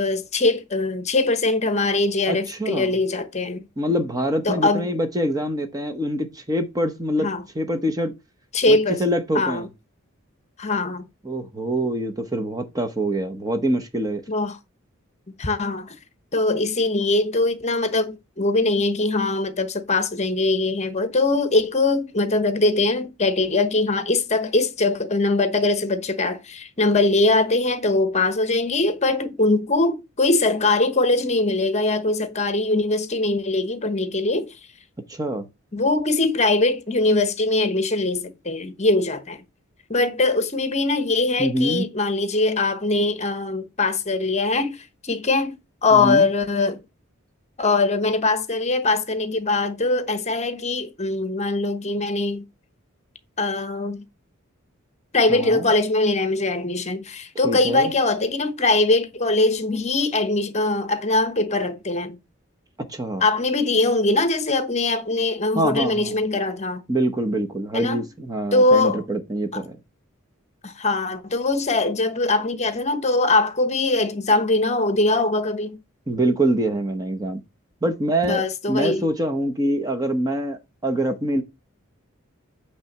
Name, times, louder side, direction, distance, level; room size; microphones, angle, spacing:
voice 1, 0.0-3.7 4.4-4.9 7.2-7.4 8.5-9.0 9.3-9.7 10.6-11.1 14.3-14.6 15.4-15.9 16.3-34.5 35.7-39.4 39.9-45.5 45.8-46.8 47.6-52.4 53.4-54.0 55.1-62.2 63.2-66.8 67.7-68.0 68.5-69.0 69.5-69.6 70.6-75.8 78.3-79.1, left 2 dB, 35° left, 1.1 m, -22 dB
voice 2, 2.3-2.9 3.8-7.3 7.5-8.1 8.7-9.7 11.2-14.2 35.1-35.4 41.4-41.9 45.9-46.3 55.3-55.6 57.4-57.9 62.9-63.3 65.5-66.2 66.9-69.8 76.1-77.4 77.8-78.4 78.7-81.4, right 1 dB, 20° right, 1.0 m, -24 dB
8.9 x 3.4 x 6.7 m
head